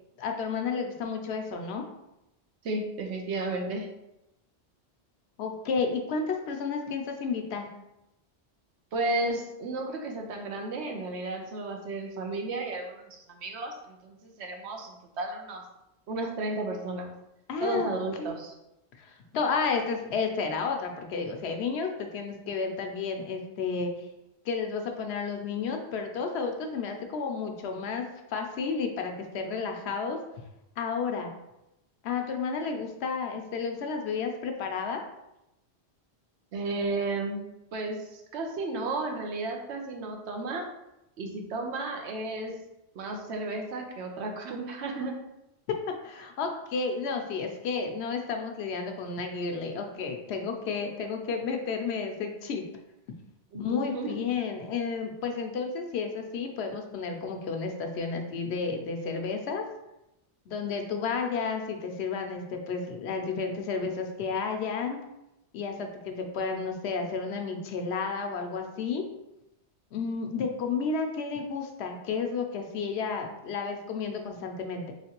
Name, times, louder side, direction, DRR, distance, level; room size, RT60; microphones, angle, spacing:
voice 1, 0.2-1.8 5.4-7.7 17.5-17.9 18.2-18.3 19.0-23.9 24.5-30.2 30.8-31.3 32.0-35.0 46.0-52.6 53.6-59.6 60.5-65.0 65.5-69.1 69.9-74.9, left 5 dB, 75° left, 4 dB, 0.8 m, -32 dB
voice 2, 2.6-3.9 8.9-15.6 16.1-17.1 17.6-18.5 36.5-37.4 37.7-40.6 41.2-42.5 42.9-45.1 53.5-54.2, right 2 dB, 80° right, 2 dB, 0.9 m, -33 dB
3.5 x 3.1 x 2.9 m, 0.89 s
omnidirectional pair, 1.1 m